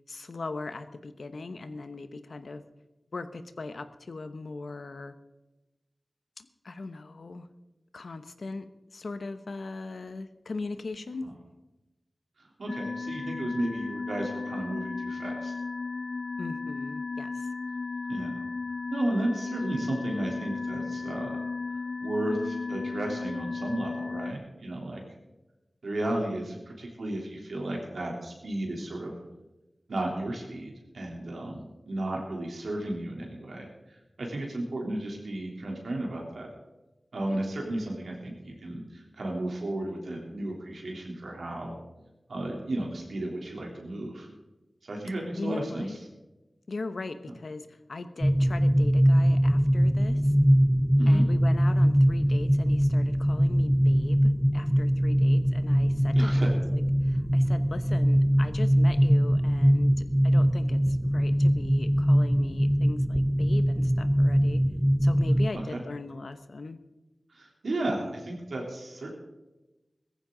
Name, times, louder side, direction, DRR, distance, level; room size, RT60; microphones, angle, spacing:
voice 1, 0.1-2.6 3.1-5.2 6.4-7.5 7.9-8.7 8.9-11.3 16.4-17.5 45.4-46.0 46.7-50.3 51.1-64.6 65.0-66.8, left 3 dB, 80° left, 10 dB, 1.0 m, -39 dB
voice 2, 12.6-15.5 18.1-18.4 18.9-21.4 22.0-25.0 25.8-29.1 29.9-33.7 34.2-36.5 37.1-41.8 42.3-44.3 44.8-45.9 51.0-51.2 56.1-56.5 65.7-65.8 67.3-69.1, right 1 dB, 90° right, 0 dB, 3.5 m, -33 dB
sound 1, 12.7-24.3, left 3 dB, 55° left, 0.4 m, -35 dB
sound 2, 48.2-65.5, equal, 5° right, 0.7 m, -22 dB
16.5 x 14.5 x 3.9 m, 1.1 s
cardioid pair, 45°, 0 cm